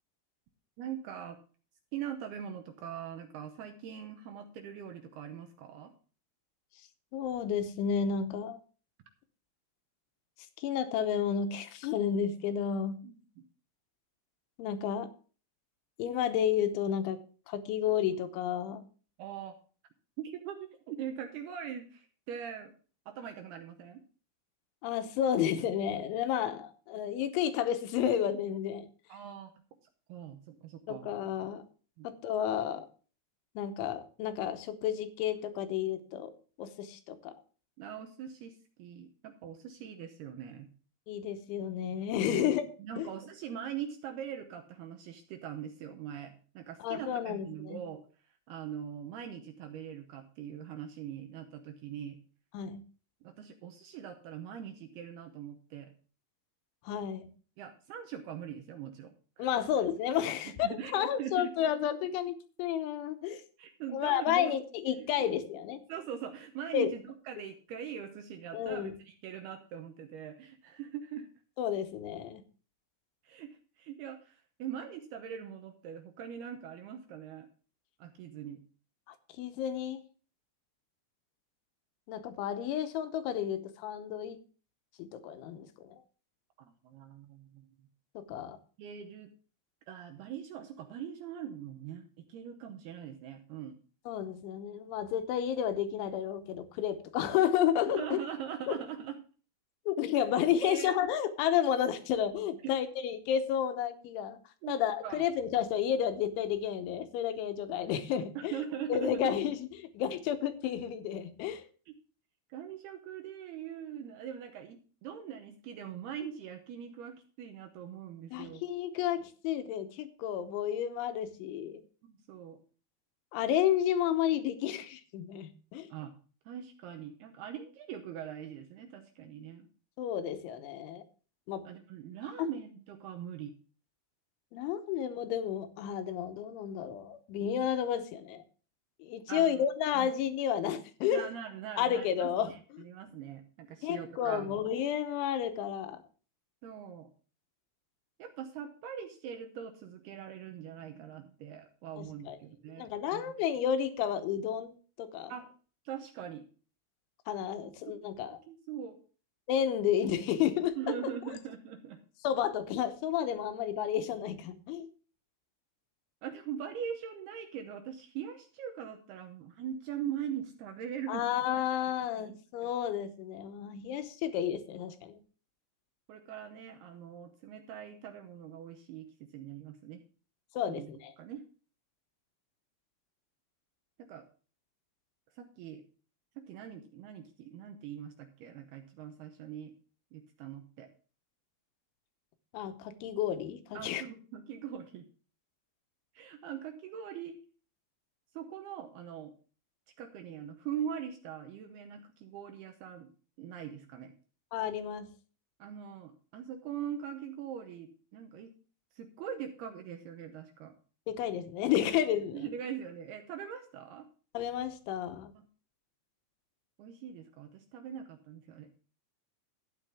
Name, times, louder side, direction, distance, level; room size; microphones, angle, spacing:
voice 1, 0.8-1.4 1.9-5.9 13.0-13.4 19.2-19.5 20.2-22.7 23.1-24.0 29.1-29.5 30.1-31.1 32.0-32.1 37.8-40.7 42.3-42.5 42.8-48.1 48.5-52.2 53.2-55.9 57.6-59.7 60.6-61.5 63.6-64.6 64.9-65.1 65.9-71.3 73.2-77.5 78.0-78.6 86.6-87.9 88.4-88.5 88.8-89.3 89.9-93.8 98.0-99.2 100.6-100.9 102.6-102.7 104.6-104.8 105.0-105.3 108.4-109.3 111.9-112.0 112.5-118.6 122.0-122.6 125.9-126.1 126.5-129.7 131.6-133.6 139.3-139.6 139.9-140.1 141.1-144.6 146.6-147.1 148.2-153.3 155.3-155.5 155.9-156.4 158.5-159.0 160.8-162.0 166.2-171.6 172.2-172.7 176.1-180.0 180.7-180.9 181.2-181.4 184.0-184.2 185.4-185.8 186.4-189.7 190.1-190.9 193.7-195.1 196.1-197.4 198.3-199.3 200.0-203.1 203.4-204.1 205.6-208.5 209.0-210.8 212.3-214.1 215.3-215.5 216.8-218.7, right 9 dB, 75° right, 2.5 m, -42 dB
voice 2, 7.1-8.6 10.6-13.0 14.6-15.1 16.0-17.2 17.5-18.8 24.8-28.9 30.9-31.6 32.0-32.9 33.6-36.3 36.6-37.3 41.1-42.7 43.0-43.1 46.8-47.8 52.5-52.8 56.9-57.3 59.4-63.4 63.9-65.8 66.7-66.9 68.5-68.9 71.6-72.4 79.4-80.0 82.1-84.4 85.0-85.9 88.2-88.6 94.1-98.2 99.9-104.4 104.7-108.6 108.9-111.6 118.3-121.8 123.3-125.9 130.0-131.0 131.5-131.6 132.4-132.5 134.5-138.4 139.0-141.3 141.8-142.5 142.8-142.9 143.8-146.0 152.0-152.4 152.8-154.7 155.0-155.3 157.3-158.3 159.5-160.8 162.2-164.9 171.1-175.2 180.6-181.1 192.5-194.0 204.5-205.1 211.1-212.4 214.3-215.3, left 9 dB, 80° left, 3.3 m, -31 dB
13.0 x 9.6 x 3.4 m
omnidirectional pair, 5.5 m